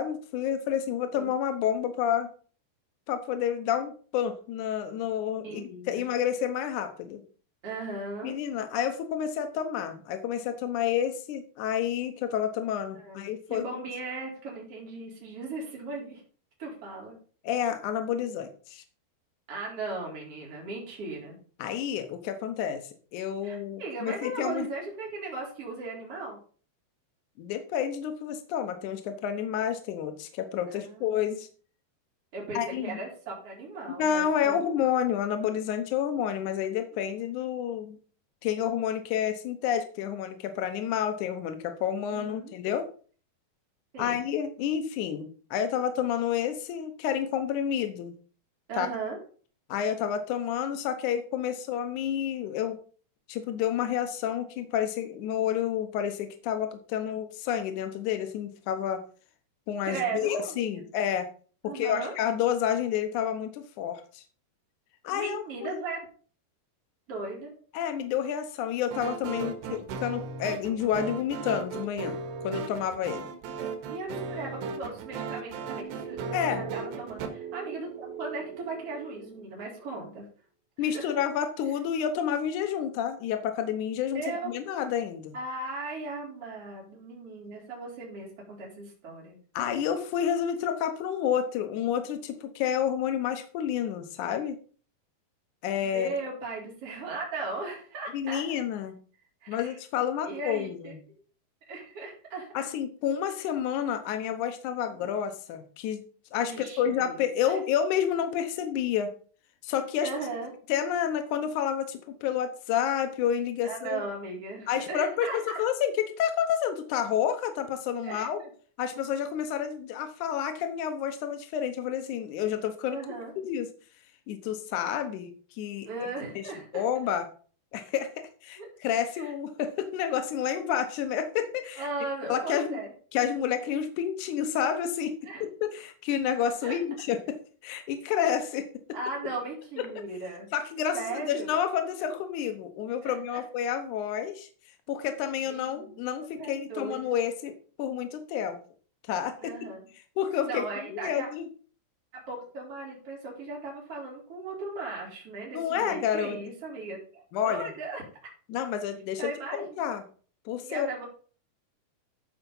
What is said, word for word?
Fui, eu falei assim, vou tomar uma bomba pra, pra poder dar um pan no, no, e Entendi. emagrecer mais rápido. Aham. Menina, aí eu fui, comecei a tomar. Aí comecei a tomar esse aí que eu tava tomando. Ah, Aí que foi, bombinha é que eu não entendi esses dias esse aí que tu fala. é anabolizante. Ah, não, menina, mentira. Aí, o que acontece? Eu Amiga, mas comecei a ter um. anabolizante não é aquele negócio que usa em animal? Depende do que você toma. Tem uns que é para animais, tem outros que é para outras Ah, coisas. eu pensei que Aí, era só para animal, mas não, é não. hormônio, anabolizante é hormônio, mas aí depende do. Tem hormônio que é sintético, tem hormônio que é para animal, tem hormônio que é para humano, Uhum. entendeu? Sim. Aí, enfim, aí eu tava tomando esse que era em comprimido, tá? Aham. Aí eu tava tomando, só que aí começou a me. Eu, tipo, deu uma reação que parecia. Meu olho parecia que tava tendo sangue dentro dele, assim, ficava com as veias Credo. assim. É, porque eu acho que Aham. a dosagem dele tava muito forte. Aí eu Menina, tu fui. é doida. É, me deu reação. E eu tava também ficando é, enjoada e vomitando de manhã, quando eu tomava ele. E a mistureba com os outros medicamentos também que tu que você É, tava tomando. Amiga do céu, quando é que tu vai criar juízo, menina? Mas conta. misturava tudo e eu tomava em jejum, tá? Ia pra academia em jejum sem comer Meu, nada ainda. ai, amado, menina, é só você mesmo pra contar essa história. Aí eu fui e resolvi trocar por um outro, um outro tipo que é hormônio masculino, sabe? É, Meu pai do céu. Ah, não. menina, mas eu te falo uma E coisa. aí? Assim, com uma semana a minha voz estava grossa, que as Ixi, pessoas já. pe- Eu, Maria. eu mesmo não percebia. Só que as pessoas, Aham. até na, na- quando eu falava, tipo, pelo WhatsApp ou em Ah, ligação, não, amiga. as próprias pessoas falavam assim: o que que tá acontecendo? Tu tá rouca? Tá passando mal? As pessoas já começaram a a falar que a minha voz estava diferente. Eu falei assim: eu já tô ficando com Aham. medo disso. E tu sabe que esse Ah. peixe bomba cresce um negocinho lá embaixo, né? Ah, não, Fala que as, pois é. que as mulheres criam uns pintinhos, sabe? Assim, que o negócio incha e cresce. Ah, não, mentira. Só que graças a Deus não Sério? aconteceu comigo. O meu problema foi a voz, porque também eu não, Menina, não você é fiquei tomando doida. esse por muito tempo, tá? Aham. Porque eu Não, fiquei com aí daqui a medo. a pouco seu marido pensou que já tava falando com outro macho, né? Não Desse é, jeito. Que garoto? isso, amiga? Olha, Doida? não, mas eu- deixa Eu eu te imagino. contar. Por E ser até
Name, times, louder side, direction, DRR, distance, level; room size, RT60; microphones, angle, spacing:
voice 1, 0.0-2.3 3.1-5.6 5.9-7.2 8.2-13.6 17.4-18.8 21.6-22.8 23.1-24.7 27.4-31.5 32.5-32.9 34.0-38.0 38.4-42.8 44.0-48.1 48.7-48.9 49.7-52.8 53.3-59.0 59.7-61.3 61.6-64.2 65.0-65.8 67.7-72.2 72.4-73.3 76.3-76.6 80.8-85.3 89.6-94.6 95.6-96.1 98.1-99.0 99.5-101.0 102.5-106.0 106.3-109.1 109.6-110.1 110.7-114.0 114.7-115.3 115.6-118.4 118.8-123.0 123.4-123.7 124.3-125.3 125.6-125.9 126.4-126.5 126.7-127.3 127.7-128.1 128.4-131.9 132.3-132.8 133.1-135.1 135.4-137.4 137.6-138.7 140.5-144.5 144.9-147.5 147.8-148.6 149.1-149.5 150.2-151.5 155.5-156.4 157.3-157.7 158.5-159.3 159.6-160.0 160.5-160.9, left 9 dB, 75° left, 8 dB, 1.9 m, -29 dB
voice 2, 5.4-6.0 7.6-8.3 12.9-16.2 16.6-17.2 19.5-21.4 23.4-26.4 30.7-31.2 32.3-34.6 36.9-37.0 42.1-42.5 43.9-44.2 48.7-49.2 59.9-60.8 61.6-62.1 65.1-66.1 67.1-67.5 69.7-69.8 73.8-80.3 80.8-81.1 84.1-84.5 85.3-89.4 95.8-98.5 99.4-99.8 100.2-101.2 101.7-102.5 104.9-105.1 106.5-107.2 107.5-107.6 110.0-110.5 113.6-115.6 118.0-118.5 122.9-123.3 125.8-126.9 128.6-128.7 129.1-129.3 131.8-132.9 135.3-135.4 136.6-136.8 138.9-140.5 140.9-141.5 143.0-143.4 145.4-146.1 146.4-147.2 149.4-149.9 150.4-151.3 152.1-158.0 159.2-159.8 160.6-161.0, right 3 dB, 35° right, -2 dB, 4.7 m, -37 dB
sound 1, 68.9-77.3, right 5 dB, 90° right, 3.5 m, -36 dB
sound 2, 75.8-80.0, right 9 dB, 70° right, 4.4 m, -42 dB
14.0 x 5.1 x 5.4 m, 0.41 s
omnidirectional pair, 4.7 m